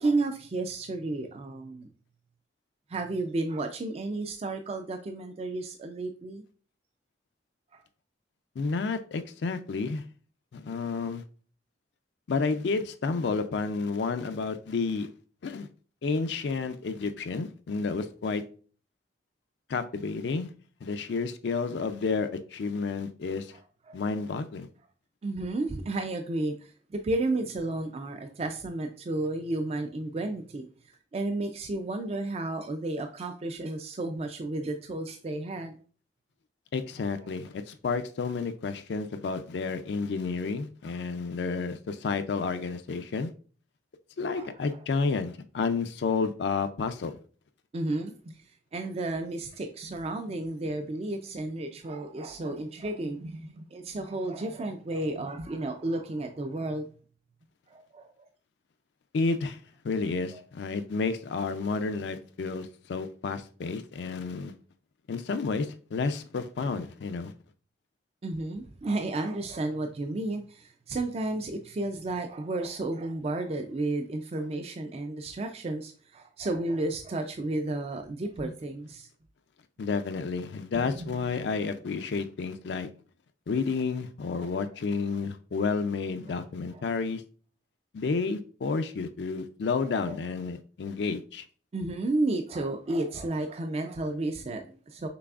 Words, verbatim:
Speaking of history, um, have you been watching any historical documentaries lately? Not exactly. Um, but I did stumble upon one about the ancient Egyptian, and that was quite captivating. The sheer scales of their achievement is mind boggling. Mm-hmm. I agree. The pyramids alone are a testament to human ingenuity, and it makes you wonder how they accomplished so much with the tools they had. Exactly. It sparks so many questions about their engineering and their societal organization. It's like a giant unsolved uh, puzzle. Mm-hmm. And the mystic surrounding their beliefs and ritual is so intriguing. It's a whole different way of, you know, looking at the world. It really is. Uh, it makes our modern life feel so fast paced and, in some ways, less profound, you know. Mm-hmm. I understand what you mean. Sometimes it feels like we're so bombarded with information and distractions, so we lose touch with uh, deeper things. Definitely. That's why I appreciate things like reading or watching well made documentaries. They force you to slow down and engage. Mm-hmm. Me too. It's like a mental reset. So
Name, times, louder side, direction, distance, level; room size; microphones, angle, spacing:
voice 1, 0.0-1.9 2.9-6.4 7.7-7.8 23.9-24.0 25.2-30.7 31.1-35.8 44.3-44.5 47.7-48.4 48.7-56.9 57.7-58.1 60.3-60.4 68.2-79.1 80.8-81.2 84.4-84.5 86.3-86.4 86.7-86.9 89.8-90.2 91.7-95.1, right 2 dB, 35° right, 0.4 m, -32 dB
voice 2, 8.6-10.0 10.5-11.2 12.3-15.1 15.4-15.7 16.0-18.4 19.7-20.5 20.8-23.6 23.9-24.7 36.7-43.3 44.2-47.2 59.1-59.6 59.8-64.5 65.1-67.3 79.8-82.9 83.5-87.2 87.9-91.4, left 4 dB, 70° left, 0.4 m, -31 dB
5.9 x 3.3 x 2.4 m
head